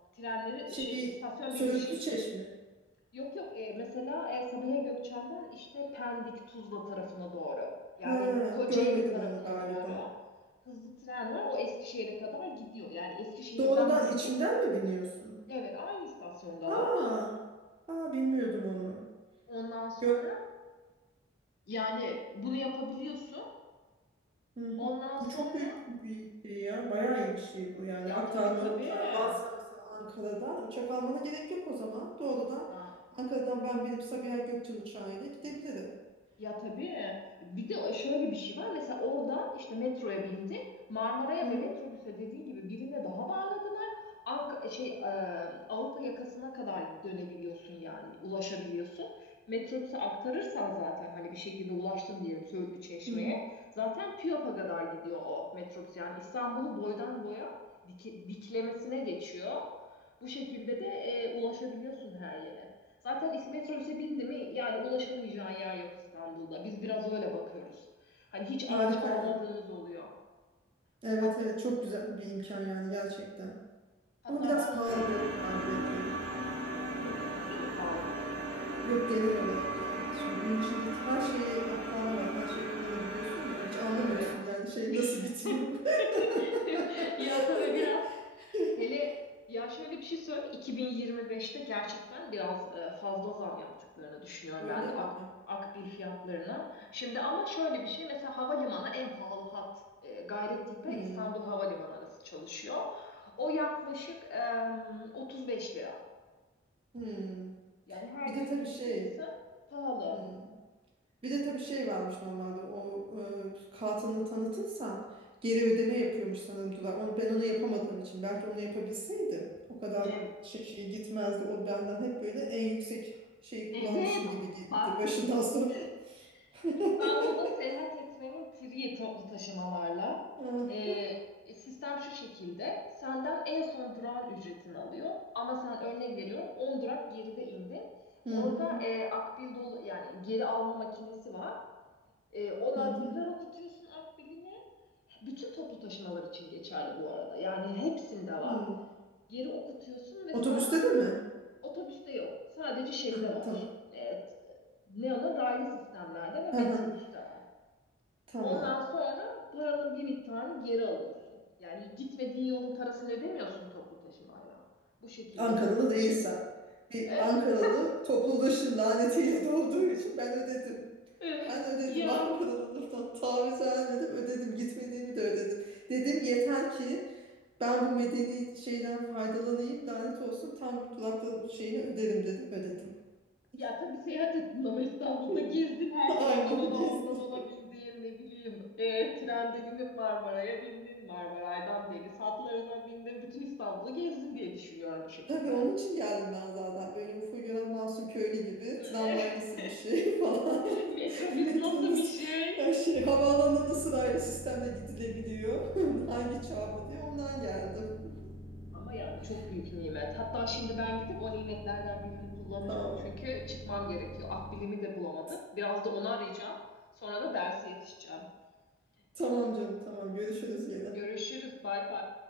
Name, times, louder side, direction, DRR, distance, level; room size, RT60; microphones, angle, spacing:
voice 1, 0.2-1.9 3.1-7.7 8.0-10.1 10.7-14.3 15.5-16.9 19.5-20.4 21.7-23.5 24.8-25.8 28.0-29.4 32.7-32.9 36.4-44.0 44.3-53.4 53.8-57.5 57.8-59.6 60.2-62.7 63.0-67.8 68.3-70.1 71.2-71.3 74.2-74.7 77.0-78.4 84.0-84.3 84.9-85.6 86.0-88.0 88.4-89.1 89.5-93.7 94.0-95.1 95.5-99.6 100.0-106.0 107.9-109.4 109.7-110.2 120.0-120.3 123.7-124.3 124.6-124.9 125.7-125.8 126.3-126.4 127.0-130.2 130.7-131.2 131.5-137.9 138.3-141.5 142.3-144.6 145.1-148.6 149.3-150.8 151.6-152.3 152.6-153.6 153.9-154.2 154.4-154.5 154.9-157.4 158.4-164.6 165.0-165.6 166.1-166.2 167.1-167.3 167.6-167.7 171.2-171.5 171.9-172.4 183.6-195.6 198.8-199.7 200.7-202.6 206.6-206.9 208.7-216.6 217.0-218.3 220.9-222.0, left 3 dB, 55° left, 1 dB, 0.4 m, -37 dB
voice 2, 0.7-1.1 1.6-2.5 8.0-10.1 13.6-15.4 16.7-17.3 17.9-19.0 20.0-20.1 24.6-24.9 25.3-32.7 33.1-35.9 41.4-41.7 53.1-53.4 68.7-69.4 71.0-73.6 74.3-76.2 78.8-87.9 88.5-88.8 94.6-95.2 100.9-101.3 106.9-107.5 108.3-109.1 110.1-110.4 111.2-115.1 115.4-120.2 120.4-123.1 123.4-124.3 124.5-124.6 125.0-126.3 126.5-127.3 130.4-131.0 138.3-138.8 142.8-143.2 148.4-148.8 150.3-151.2 153.1-153.6 156.5-156.8 158.3-158.7 165.4-166.4 166.9-170.8 171.4-177.0 177.6-183.0 185.3-185.4 186.1-187.0 187.3-187.4 195.3-202.0 202.6-207.9 212.7-213.0 219.2-221.0, right 2 dB, 30° right, -2 dB, 0.5 m, -33 dB
sound 1, 74.8-84.3, right 1 dB, 65° right, 0.7 m, -37 dB
sound 2, 202.9-214.6, equal, 85° left, 0.7 m, -45 dB
2.8 x 2.1 x 3.8 m, 1.3 s
head